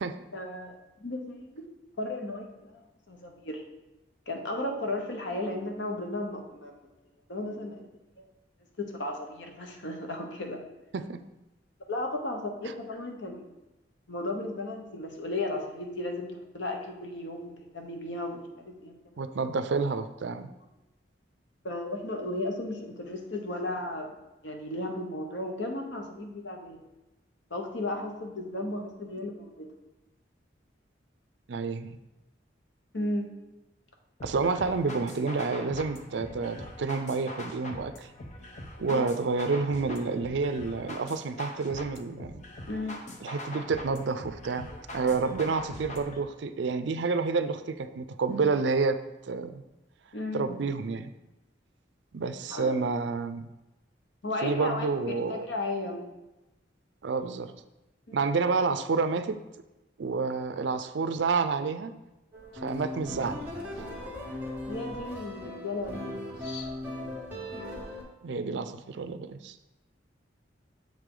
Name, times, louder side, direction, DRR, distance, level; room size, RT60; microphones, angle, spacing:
voice 1, 0.3-1.6 2.0-2.8 3.1-3.6 4.3-6.8 7.3-7.9 8.2-8.3 8.8-10.6 11.9-13.5 14.1-18.9 21.6-24.1 24.4-26.8 27.5-29.7 32.9-33.3 38.9-39.1 42.7-43.0 50.1-50.5 52.5-52.8 54.2-56.1 58.1-58.3 64.7-66.7, left 2 dB, 80° left, 3 dB, 1.0 m, -35 dB
voice 2, 19.2-20.5 31.5-31.9 34.2-38.1 38.8-42.4 43.2-44.7 44.9-49.0 49.3-49.6 50.3-51.1 52.1-53.5 54.4-55.5 57.0-57.5 58.1-59.4 60.0-61.9 62.6-63.4 68.2-69.5, right 4 dB, 70° right, 10 dB, 0.5 m, -29 dB
sound 1, 34.2-46.2, left 1 dB, 40° left, 0.8 m, -42 dB
sound 2, 62.3-68.0, left 1 dB, 10° right, 1.5 m, -38 dB
7.3 x 4.9 x 3.8 m, 1.0 s
head